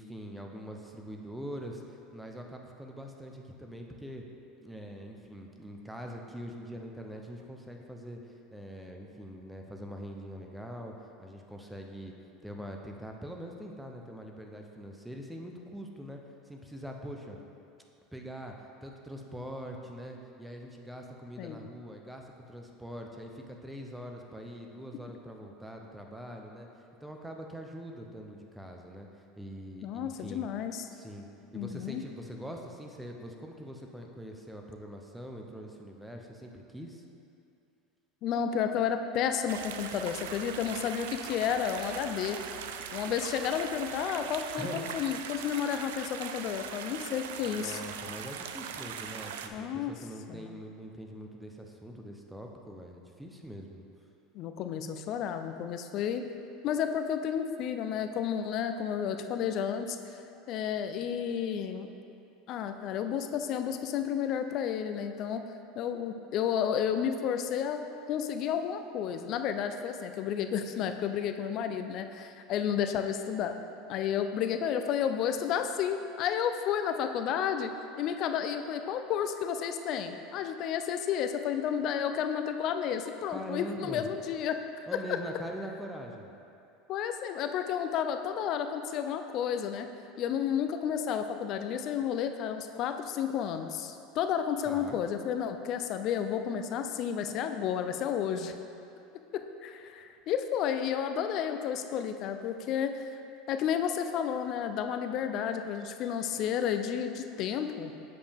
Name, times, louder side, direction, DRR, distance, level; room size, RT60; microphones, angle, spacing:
voice 1, 0.0-4.2 4.6-10.9 11.2-12.1 12.4-16.2 16.5-17.4 18.1-18.5 18.8-26.7 27.0-30.5 30.9-31.3 31.5-37.0 44.6-44.9 47.4-53.8 83.3-84.0 84.9-86.3 94.6-95.0, equal, 5° right, 1 dB, 0.6 m, -43 dB
voice 2, 29.8-30.8 31.5-32.0 38.2-42.4 42.9-47.8 49.5-49.9 50.3-50.6 54.3-56.2 56.6-60.2 60.5-61.9 62.5-65.4 65.8-67.8 68.1-73.6 73.9-77.7 78.0-84.6 86.9-89.9 90.2-98.5 99.3-103.2 103.5-107.9, left 8 dB, 50° left, 7 dB, 0.4 m, -31 dB
sound 1, 39.5-49.5, right 7 dB, 85° right, 0.4 m, -40 dB
7.7 x 5.1 x 3.5 m, 2.6 s
supercardioid pair, 115°, 0 cm